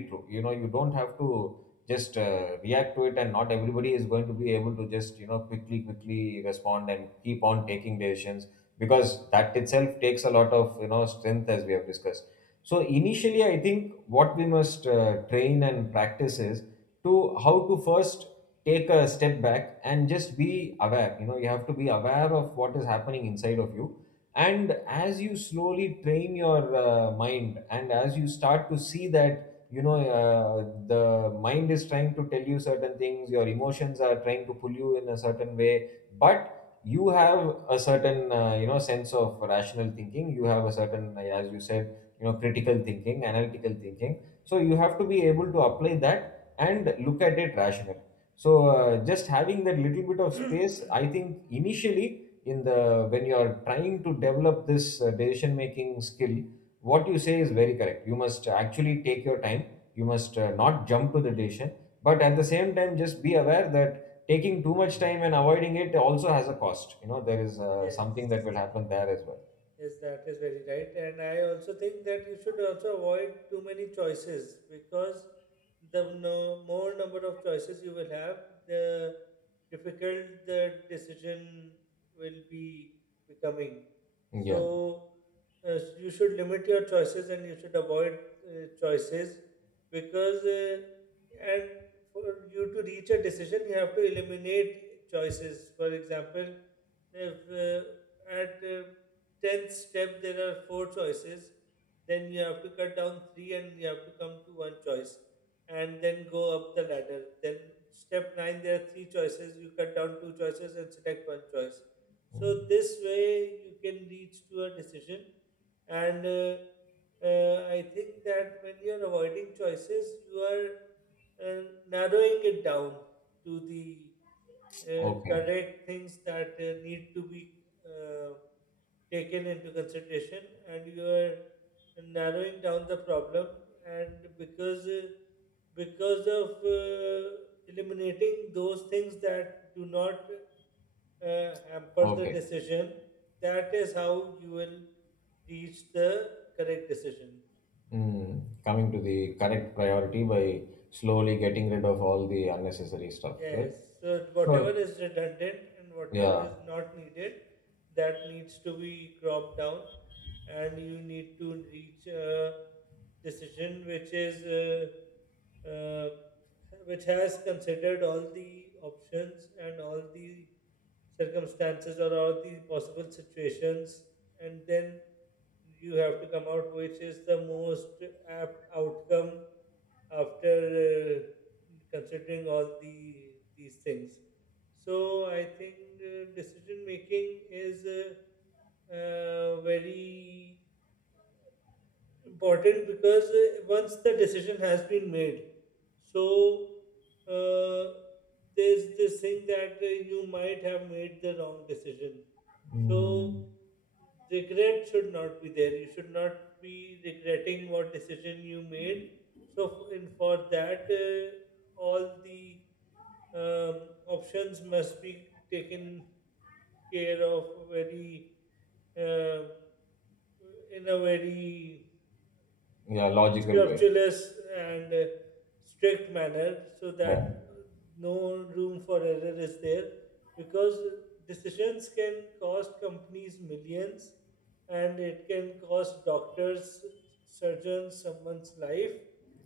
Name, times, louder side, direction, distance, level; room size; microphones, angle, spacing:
voice 1, 0.0-1.5 1.9-8.4 8.8-12.2 12.7-16.6 17.0-18.2 18.7-23.9 24.3-29.4 29.7-35.9 36.1-36.5 36.8-41.9 42.2-44.2 44.5-46.3 46.6-48.0 48.4-52.1 52.5-56.4 56.8-59.7 60.0-61.7 62.0-64.0 64.3-69.4 84.3-84.7 112.3-112.5 124.7-125.4 142.0-142.2 147.9-150.7 150.9-153.7 154.5-154.7 156.1-156.5 160.2-160.4 202.7-203.4 208.8-208.9 213.0-213.1 222.9-223.8 227.0-227.3, left 4 dB, 30° left, 0.4 m, -26 dB
voice 2, 50.3-50.9 67.8-68.1 69.8-75.3 75.9-79.2 79.7-81.7 82.2-82.9 83.4-83.8 84.5-85.0 85.6-89.4 89.9-90.9 91.3-91.9 92.1-96.6 97.1-98.0 98.2-98.9 99.4-101.5 102.1-105.2 105.7-107.7 108.1-111.8 112.4-115.2 115.9-116.7 117.2-120.9 121.4-123.0 123.5-124.1 124.8-127.5 127.8-128.4 129.1-131.5 132.0-135.1 135.8-140.4 141.2-143.0 143.4-144.8 145.5-147.4 153.4-153.7 154.0-157.4 158.0-160.0 160.5-162.8 163.2-165.0 165.6-166.2 166.7-170.5 171.2-174.0 174.4-175.0 175.8-179.5 180.1-181.3 181.7-184.1 184.9-188.2 188.9-190.5 192.2-195.5 196.1-196.7 197.3-198.1 198.6-202.2 202.9-203.4 204.3-209.1 209.6-211.4 211.8-212.6 213.3-215.2 215.5-216.0 216.9-218.3 219.0-219.6 220.4-221.8 223.5-225.3 225.8-227.3 227.9-230.0 230.4-234.1 234.7-236.9 237.4-239.0, right 4 dB, 30° right, 0.5 m, -32 dB
8.4 x 3.4 x 6.2 m
wide cardioid pair, 50°, 30 cm